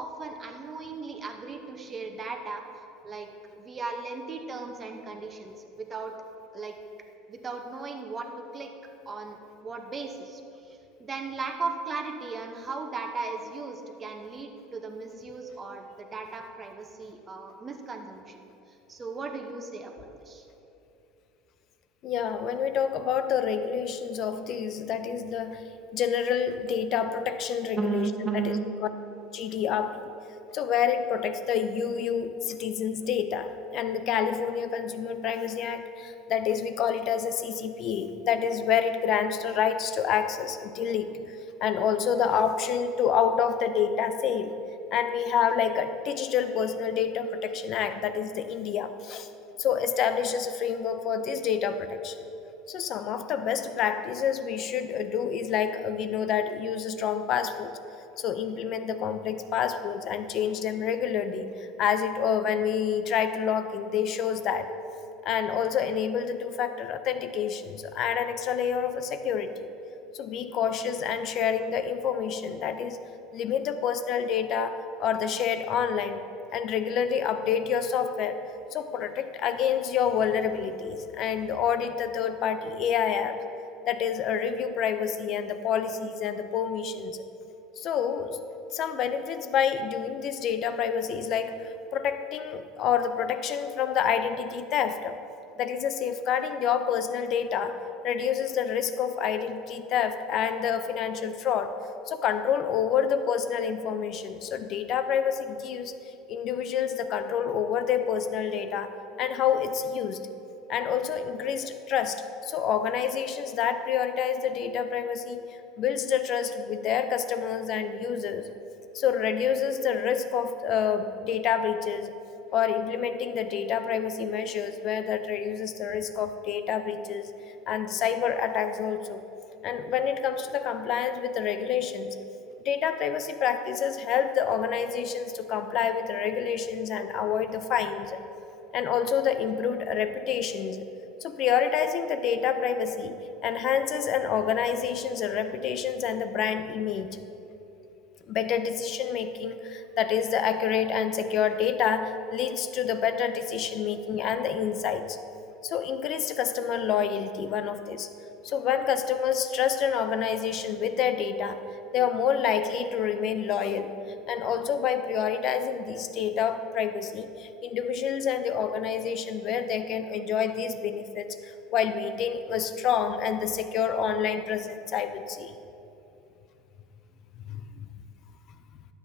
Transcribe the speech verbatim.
often unknowingly agree to share data like via lengthy terms and conditions without like without knowing what to click on what basis. Then lack of clarity on how data is used can lead to the misuse or the data privacy uh, misconsumption. So what do you say about this? Yeah, when we talk about the regulations of these, that is the General Data Protection Regulation, that is called G D R P. So, where it protects the E U citizens' data, and the California Consumer Privacy Act, that is we call it as a C C P A, that is where it grants the rights to access, delete, and also the option to out of the data sale. And we have like a Digital Personal Data Protection Act, that is the India, so establishes a framework for this data protection. So some of the best practices we should uh, do is like uh, we know that use the strong passwords, so implement the complex passwords and change them regularly as it uh, when we try to log in they shows that, and also enable the two factor authentication, so add an extra layer of a security. So be cautious and sharing the information, that is limit the personal data or the shared online, and regularly update your software, so protect against your vulnerabilities, and audit the third party A I apps, that is a review privacy and the policies and the permissions. So some benefits by doing this data privacy is like protecting or the protection from the identity theft, that is a safeguarding your personal data reduces the risk of identity theft and the financial fraud, so control over the personal information. So data privacy gives individuals the control over their personal data and how it's used, and also increased trust. So organizations that prioritize the data privacy builds the trust with their customers and users, so reduces the risk of uh, data breaches, or implementing the data privacy measures where that reduces the risk of data breaches and cyber attacks also. And when it comes to the compliance with the regulations, data privacy practices help the organizations to comply with the regulations and avoid the fines, and also the improved reputations. So prioritizing the data privacy enhances an organization's reputations and the brand image. Better decision making, that is the accurate and secure data leads to the better decision making and the insights. So increased customer loyalty, one of this. So when customers trust an organization with their data, they are more likely to remain loyal. And also by prioritizing this data privacy, individuals and the organization where they can enjoy these benefits while maintaining a strong and the secure online presence, I would say.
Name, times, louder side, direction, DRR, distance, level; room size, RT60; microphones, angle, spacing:
voice 1, 0.0-2.6 3.0-3.3 3.5-6.1 6.5-6.7 7.3-8.3 8.5-8.7 9.1-9.4 9.6-18.4 18.9-20.4 27.8-28.7, right 4 dB, 25° right, 3 dB, 0.9 m, -36 dB
voice 2, 22.0-28.1 28.3-28.6 28.8-28.9 29.3-30.1 30.5-44.6 44.9-49.3 49.6-52.2 52.7-57.8 58.2-64.7 65.2-69.7 70.1-73.0 73.3-76.2 76.5-78.4 78.7-83.4 83.9-87.2 87.8-88.4 88.7-95.2 95.6-101.8 102.1-105.9 106.3-108.9 109.2-110.3 110.7-115.4 115.8-118.5 118.9-122.1 122.5-127.3 127.7-129.2 129.6-132.2 132.6-138.2 138.7-140.9 141.2-147.2 148.3-155.2 155.6-158.1 158.4-161.6 161.9-164.0 164.3-175.5 177.4-177.9, left 8 dB, 50° left, 10 dB, 0.5 m, -28 dB
12.0 x 8.0 x 2.7 m, 2.9 s
supercardioid pair, 120°, 0 cm